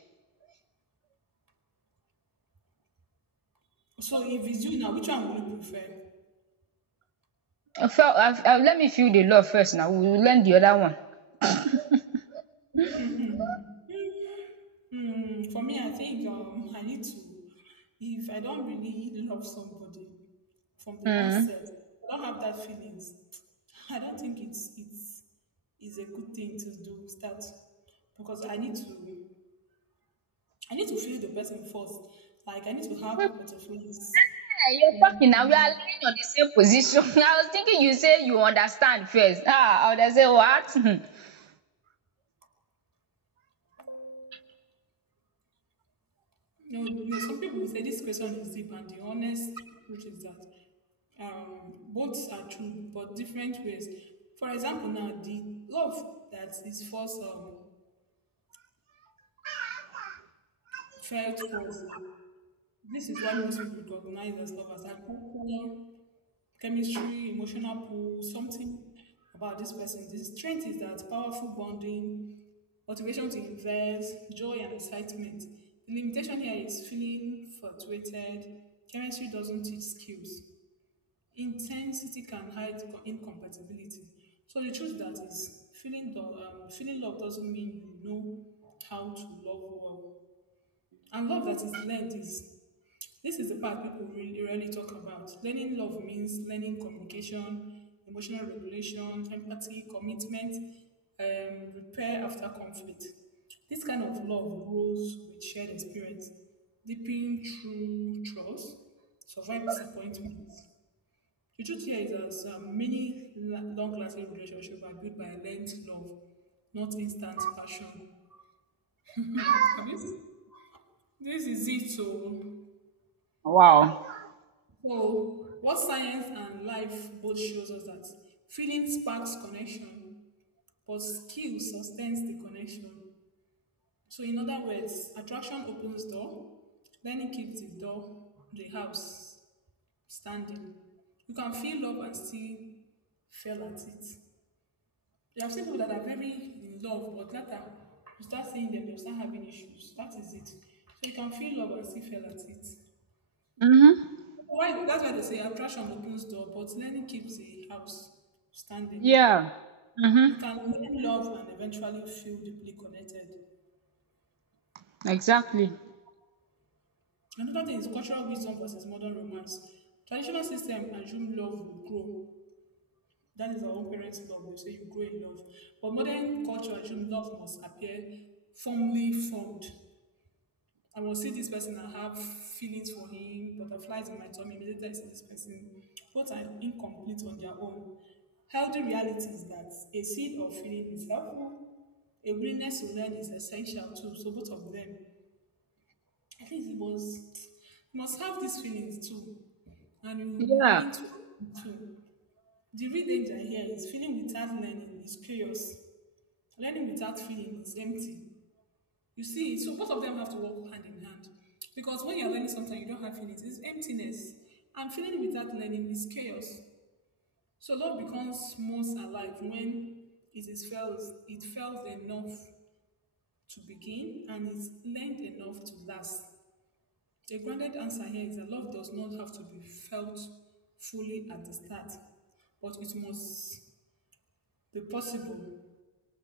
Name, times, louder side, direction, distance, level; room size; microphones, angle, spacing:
voice 1, 4.0-6.0 11.6-11.7 12.7-14.5 14.9-20.2 20.9-21.7 22.0-23.1 23.7-25.0 25.8-27.5 28.2-29.2 30.6-34.2 34.9-35.6 43.8-44.5 46.6-50.4 51.2-54.1 54.4-57.6 61.0-62.0 62.8-66.0 66.6-69.0 69.3-72.3 72.9-75.5 75.9-78.5 78.9-80.4 81.3-83.9 84.5-90.0 91.1-92.5 93.0-97.8 98.1-100.8 101.2-103.1 103.7-106.3 106.8-108.7 109.3-110.6 111.6-116.1 116.7-118.4 119.1-120.1 120.5-120.8 121.2-122.6 124.8-128.1 128.5-130.1 130.9-133.0 134.1-136.5 137.0-138.2 138.5-139.3 140.1-140.8 141.3-142.7 143.3-144.2 145.4-150.5 151.0-152.7 154.5-158.1 158.5-159.1 160.0-163.3 167.3-169.6 170.1-172.3 173.3-178.2 178.6-179.8 180.9-187.9 188.5-191.6 192.2-195.0 196.4-199.4 199.7-199.8 200.0-201.1 201.4-201.9 202.7-205.8 206.6-208.3 209.2-211.3 211.8-214.3 214.7-216.6 217.6-220.0 220.3-222.4 223.5-226.2 227.3-230.3 230.8-232.0 232.6-233.6 234.7-235.5, right 3 dB, 45° right, 5.0 m, -36 dB
voice 2, 7.7-10.9 11.4-12.0 12.8-12.9 21.1-21.5 33.2-33.3 34.1-41.4 47.1-47.3 59.4-60.2 60.7-60.8 63.2-63.4 109.7-109.8 117.4-117.5 119.4-119.8 123.4-124.2 153.6-154.0 159.0-159.5 160.0-160.3 165.0-165.7 200.5-200.8, right 9 dB, 75° right, 0.9 m, -21 dB
26.0 x 23.5 x 9.4 m
wide cardioid pair, 70°, 49 cm